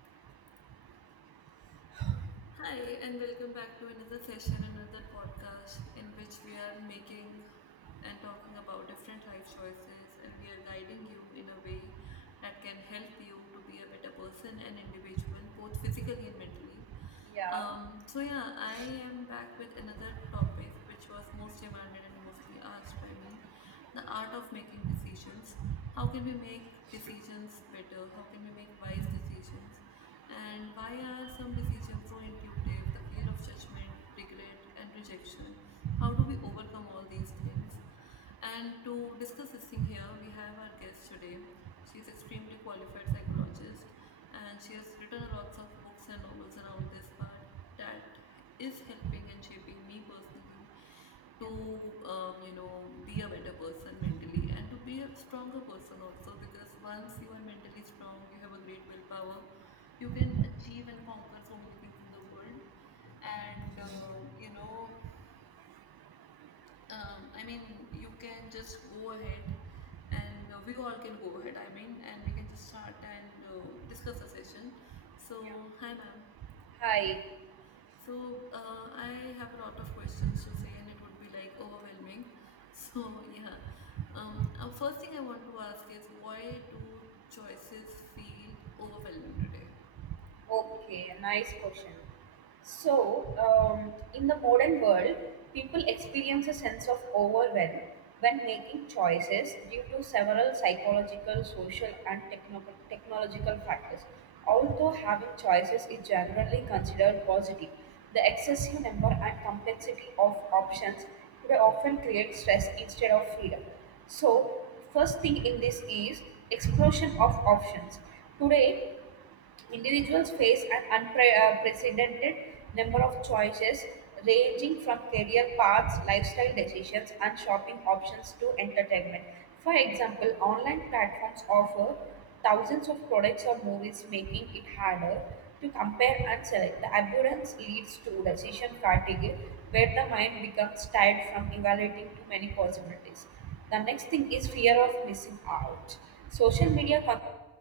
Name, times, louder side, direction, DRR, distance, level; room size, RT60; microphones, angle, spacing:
voice 1, 1.9-2.3 4.5-4.6 17.3-17.7 23.7-23.9 24.8-24.9 25.6-25.8 29.0-29.2 32.7-32.8 35.8-36.1 43.3-43.4 46.8-46.9 60.3-60.4 76.8-77.2 80.2-80.7 89.4-89.5 90.0-90.1 90.5-92.0 92.6-95.2 95.5-97.8 98.2-104.1 104.3-116.2 116.5-118.8 119.6-123.9 124.1-147.2, right 9 dB, 50° right, 12 dB, 1.7 m, -29 dB
voice 2, 2.5-7.6 8.0-25.5 25.9-41.5 41.9-47.4 47.8-65.0 66.9-76.3 78.0-87.0 87.3-89.7, left 5 dB, 40° left, 4 dB, 3.9 m, -45 dB
27.5 x 19.5 x 4.9 m, 1.0 s
hypercardioid pair, 55°, 47 cm